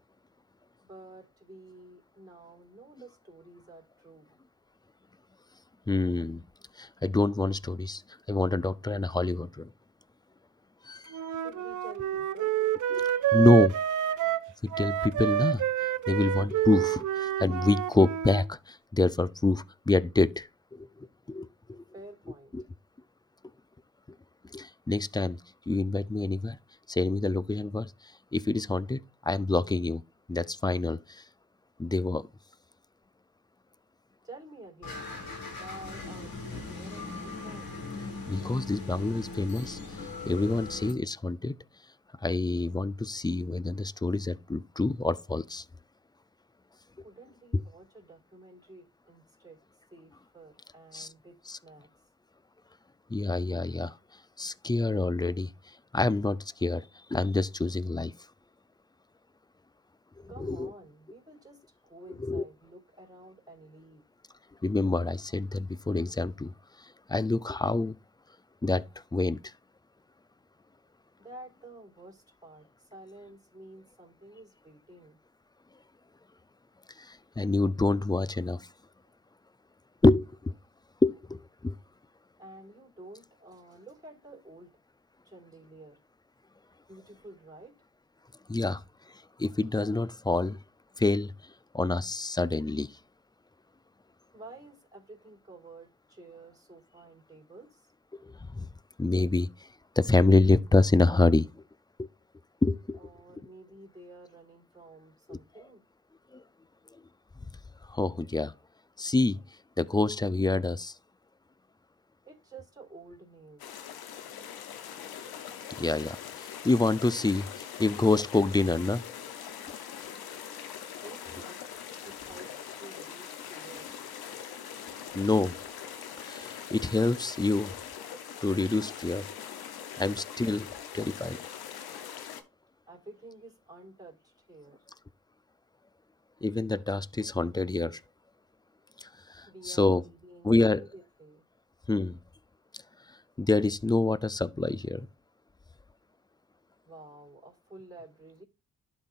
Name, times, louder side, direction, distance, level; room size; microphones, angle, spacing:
voice 1, 0.9-4.4 11.3-12.6 21.9-22.5 34.2-35.1 35.5-37.7 47.0-49.6 49.9-51.9 58.4-58.5 60.3-64.0 71.2-75.2 79.0-79.2 82.4-84.7 85.2-86.0 86.9-87.7 94.3-97.9 103.0-105.8 112.2-113.9 121.0-121.6 122.0-123.9 132.9-134.9 139.5-141.4 146.8-148.4, right 2 dB, 10° right, 3.6 m, -50 dB
voice 2, 5.9-6.4 6.8-8.0 8.3-9.7 10.8-11.2 12.9-13.7 14.8-21.8 22.5-22.6 24.5-25.4 25.7-26.6 26.9-27.9 28.3-30.0 30.3-31.2 31.8-32.2 38.3-39.8 40.3-41.5 42.2-45.6 50.9-51.1 51.5-51.6 53.1-53.9 54.4-55.5 55.9-58.1 60.4-60.7 62.2-62.4 64.6-66.5 67.1-68.0 68.6-68.9 69.1-69.5 77.0-78.7 80.0-80.5 81.0-81.7 88.5-88.8 89.4-90.6 91.0-91.3 91.7-92.9 98.1-98.2 98.5-98.7 99.0-99.5 100.0-101.5 102.0-102.1 102.6-103.0 105.3-105.4 106.3-106.4 107.9-108.5 109.0-109.4 109.8-110.9 115.8-119.0 125.1-125.6 126.2-127.7 128.4-129.3 130.0-130.7 130.9-131.4 136.4-138.0 139.0-140.0 140.4-140.8 141.9-142.2 143.4-145.1, left 2 dB, 10° left, 0.4 m, -27 dB
Wind instrument woodwind instrument, 11.1-18.4, right 12 dB, 55° right, 0.5 m, -28 dB
sound 1, 34.8-40.9, left 3 dB, 70° left, 2.1 m, -39 dB
sound 2, 113.6-132.4, left 8 dB, 85° left, 0.8 m, -42 dB
11.5 x 4.1 x 2.5 m
supercardioid pair, 45°, 36 cm